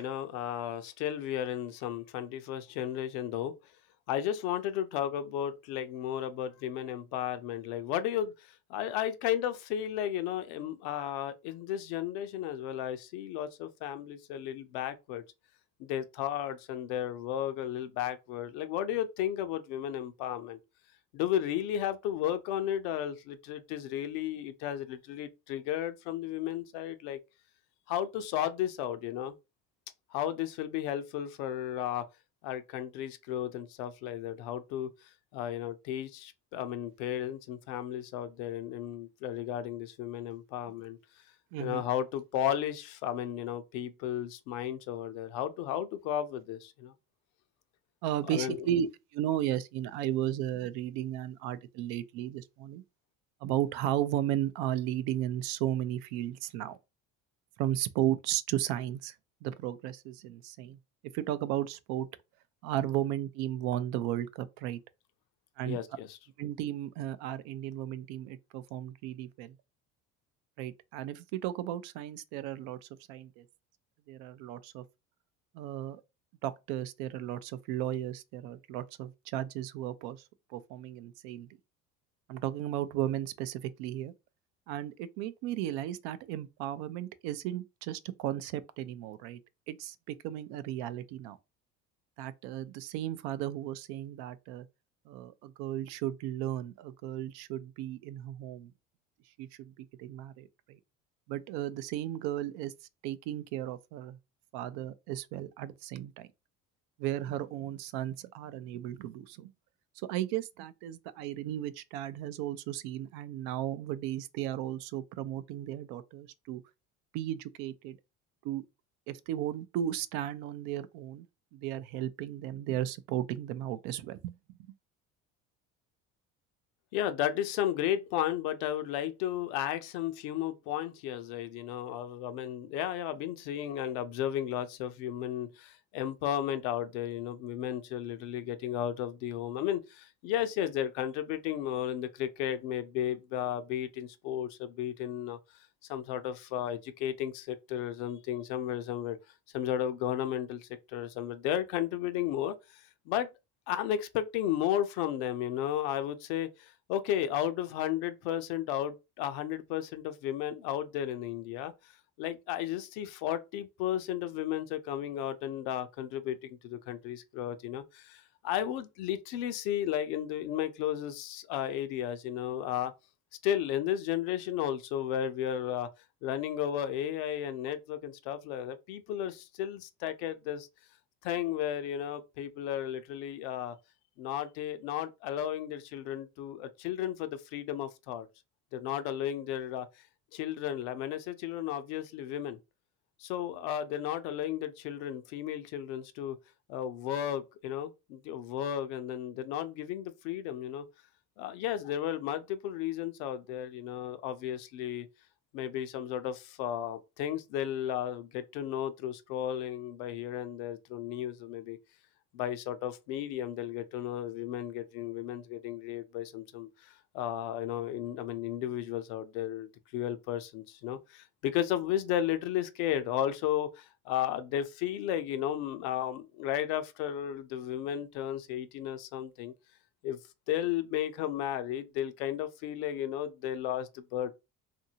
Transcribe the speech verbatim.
You know, uh, still we are in some twenty-first generation though. I just wanted to talk about like more about women empowerment. Like, what do you? I, I kind of feel like you know, em- uh, in this generation as well, I see lots of families a little backwards, their thoughts and their work a little backward. Like, what do you think about women empowerment? Do we really have to work on it, or else it, it is really it has literally triggered from the women's side? Like, how to sort this out? You know how this will be helpful for uh, our country's growth and stuff like that, how to uh, you know teach, I mean, parents and families out there in, in regarding this women empowerment, you know Mhm. how to polish, I mean, you know people's minds over there, how to how to cope with this you know Uh, I mean. Basically, you know, Yasin, I was uh, reading an article lately this morning about how women are leading in so many fields now, from sports to science. The progress is insane. If you talk about sport, our women team won the World Cup, right? And Yes, our yes. women team, uh, our Indian women team, it performed really well, right? And if we talk about science, there are lots of scientists, there are lots of uh, doctors, there are lots of lawyers, there are lots of judges who are pers- performing insanely. I'm talking about women specifically here. And it made me realize that empowerment isn't just a concept anymore, right? It's becoming a reality now. That uh, the same father who was saying that uh, uh, a girl should learn, a girl should be in her home, she should be getting married, right? But uh, the same girl is taking care of her father as well at the same time, where her own sons are unable to do so. So I guess that is the irony which dad has also seen, and nowadays they are also promoting their daughters to be educated. To if they want to stand on their own, they are helping them, they are supporting them out as well. Yeah, that is some great point, but I would like to add some few more points here, Zaid. You know, I I mean, yeah, yeah, I've been seeing and observing lots of women empowerment out there. You know, women are literally getting out of the home. I mean, yes, yes, they're contributing more in the cricket, maybe uh, be it in sports or be it in uh, some sort of uh, educating sector or something, somewhere, somewhere, some sort of governmental sector or somewhere. They're contributing more, but I'm expecting more from them. You know, I would say, okay, out of one hundred percent, out one hundred percent of women out there in India, like I just see forty percent of women are coming out and uh, contributing to the country's growth. you know I would literally see, like, in the in my closest uh, areas, you know uh, still in this generation also, where we are uh, running over AI and network and stuff like that, people are still stuck at this thing where, you know people are literally uh, not a, not allowing their children to uh, children for the freedom of thoughts. They're not allowing their uh, children, like when I say children, obviously women. So uh, they're not allowing their children, female children, to uh, work you know to work, and then they're not giving the freedom. You know uh, yes, there were multiple reasons out there. You know obviously, maybe some sort of uh, things they'll uh, get to know through scrolling by here and there, through news, or maybe by sort of medium they'll get to know women getting women's getting raped by some some uh, you know in I mean individuals out there, the cruel persons, you know because of which they're literally scared also. Uh, they feel like, you know m- um, right after the women turns eighteen or something, if they'll make her married, they'll kind of feel like, you know they lost the birth.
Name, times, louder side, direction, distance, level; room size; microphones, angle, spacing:
voice 1, 0.0-3.5 4.1-8.3 8.7-15.2 15.8-20.6 21.1-27.2 27.9-29.3 30.1-32.1 32.4-34.9 35.3-41.0 41.6-46.9 48.3-48.6 65.7-66.2 126.9-145.4 145.9-149.2 149.5-153.3 153.7-161.7 162.2-172.9 173.4-175.9 176.2-180.7 181.2-183.8 184.2-188.3 188.7-189.9 190.3-192.6 193.2-196.4 196.7-200.9 201.4-205.1 205.5-211.8 212.3-216.7 217.1-219.7 219.9-229.5 230.0-230.2 230.5-234.3, left 11 dB, 75° left, 0.6 m, -34 dB
voice 2, 41.5-41.8 48.0-52.8 53.4-56.8 57.6-59.2 59.4-60.8 61.1-62.1 62.6-64.8 65.6-65.8 66.4-69.6 70.6-73.5 74.1-74.8 75.5-76.0 76.4-80.2 80.5-81.6 82.3-84.1 84.7-89.4 89.7-91.4 92.2-94.7 95.1-98.7 99.4-100.8 101.3-102.7 103.0-104.2 104.5-106.3 107.0-109.5 110.0-116.6 117.1-118.0 118.4-118.6 119.1-121.3 121.5-124.4, right 12 dB, 70° right, 0.5 m, -35 dB
2.7 x 2.6 x 2.7 m
supercardioid pair, 80°, 39 cm